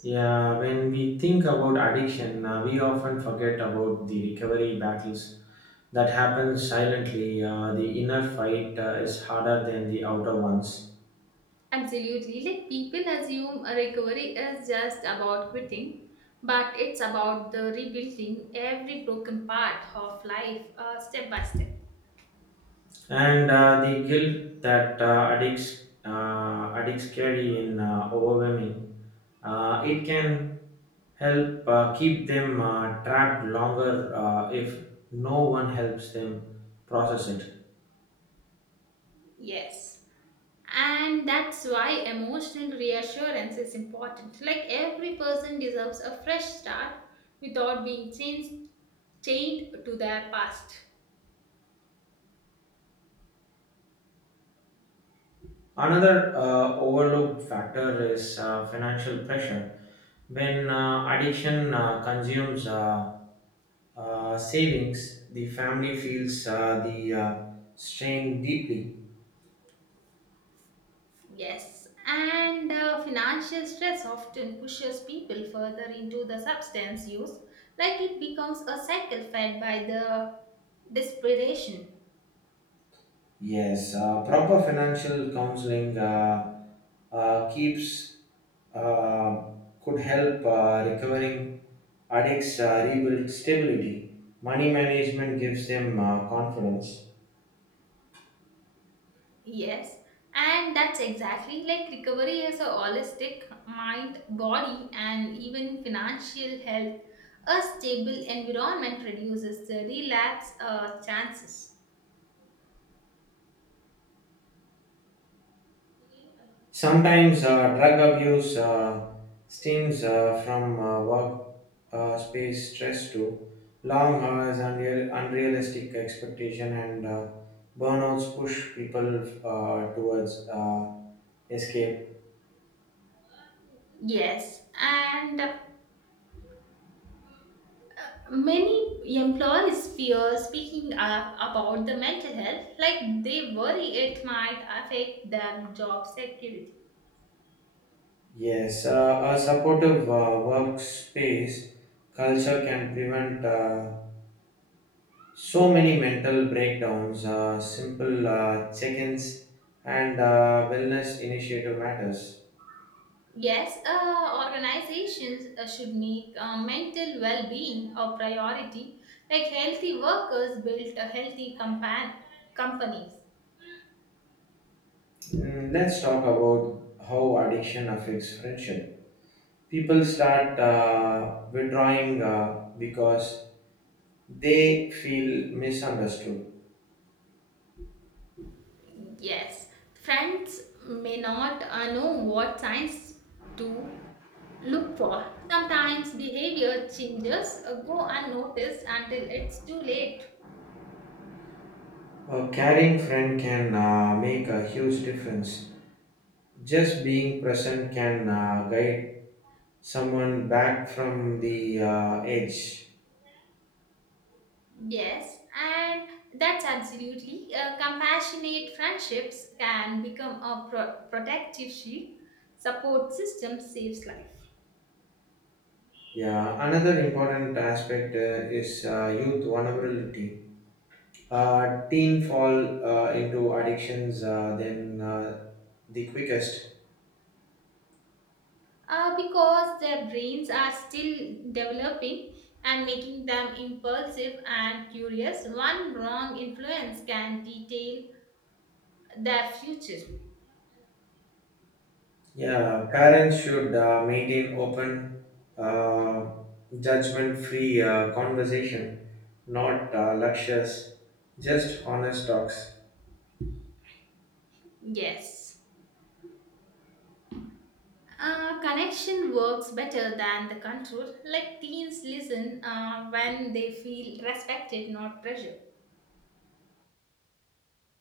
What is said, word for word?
Yeah, when we think about addiction, uh, we often forget about the recovery battles that happen silently. Uh, the inner fight uh, is harder than the outer ones. Absolutely. Like people assume a recovery is just about quitting, but it's about the rebuilding every broken part of life uh, step by step. And uh, the guilt that uh, addicts uh, addicts carry in uh, overwhelming, uh, it can help uh, keep them uh, trapped longer uh, if no one helps them process it. Yes. And that's why emotional reassurance is important. Like every person deserves a fresh start without being changed, chained to their past. Another uh, overlooked factor is uh, financial pressure. When uh, addiction uh, consumes uh, uh, savings, the family feels uh, the uh, strain deeply. Yes, and uh, financial stress often pushes people further into the substance use, like it becomes a cycle fed by the desperation. Yes, uh, proper financial counseling uh, uh, keeps uh, could help uh, recovering addicts uh, rebuild stability. Money management gives them uh, confidence. Yes, and that's exactly like recovery as a holistic mind, body, and even financial health. A stable environment reduces the relapse uh, chances. Sometimes uh, drug abuse uh, stems uh, from uh, work uh, space stress too. Long hours, unreal, unrealistic expectation, and uh, burnouts push people uh, towards uh, escape. Yes, and many employees fear speaking up about the mental health, like they worry it might affect their job security. Yes, uh, a supportive uh, workspace culture can prevent uh, so many mental breakdowns. Uh, simple uh, check-ins and uh, wellness initiative matters. Yes, uh, organizations uh, should make uh, mental well being a priority, like healthy workers build a healthy compan- companies. Mm, let's talk about how addiction affects friendship. People start uh, withdrawing uh, because they feel misunderstood. Yes, friends may not uh, know what signs to look for. Sometimes behavior changes uh, go unnoticed until it's too late. A caring friend can uh, make a huge difference. Just being present can uh, guide someone back from the uh, edge. Yes, and that's absolutely. Uh, compassionate friendships can become a pro- protective shield. Support system saves life. Yeah, another important aspect uh, is uh, youth vulnerability. Uh, teen fall uh, into addictions uh, then uh, the quickest. Uh, because their brains are still developing and making them impulsive and curious, one wrong influence can detail their future. Yeah, parents should uh, maintain open, uh, judgment-free uh, conversation, not uh, lectures, just honest talks. Yes. Uh, connection works better than the control. Like teens listen uh, when they feel respected, not pressured.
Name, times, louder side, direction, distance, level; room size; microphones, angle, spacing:
voice 1, 0.0-5.3 5.9-10.8 23.1-25.7 26.0-28.8 29.4-30.4 31.2-34.8 35.1-36.4 36.9-37.5 55.8-59.7 60.3-63.1 64.0-67.4 67.8-68.9 83.4-86.5 87.1-88.0 88.7-89.4 89.9-91.5 92.1-94.0 94.4-97.0 116.7-119.0 119.5-121.3 121.9-123.3 123.8-127.2 127.8-130.9 131.5-131.9 148.3-151.6 152.1-153.9 155.4-159.3 159.8-162.3 175.3-178.8 179.7-183.3 184.3-186.4 193.4-193.7 194.3-194.7 200.5-205.8 206.6-209.0 209.8-212.8 225.9-230.4 231.3-235.3 235.9-236.6 252.3-255.1 255.6-256.3 256.7-258.9 259.5-260.8 261.4-262.6 266.2-266.3, equal, 15° right, 0.7 m, -25 dB
voice 2, 11.7-15.9 16.4-21.7 39.4-39.9 40.7-47.0 47.4-48.5 49.2-50.8 71.3-71.7 72.0-77.3 77.8-80.3 80.9-81.8 99.4-99.9 100.3-103.4 103.7-106.9 107.4-111.6 116.1-116.5 133.3-135.6 136.5-136.6 137.8-146.7 155.2-155.3 162.6-162.8 163.3-168.9 169.3-173.1 173.6-173.8 175.3-175.4 188.8-189.6 190.0-193.0 193.6-193.9 194.6-200.3 214.7-222.1 222.6-224.2 238.9-242.2 242.6-248.0 249.1-250.2 252.9-253.0 263.8-264.0 264.8-265.5 267.3-267.5 268.2-275.5, right 4 dB, 80° right, 0.4 m, -30 dB
3.9 x 2.1 x 2.3 m
head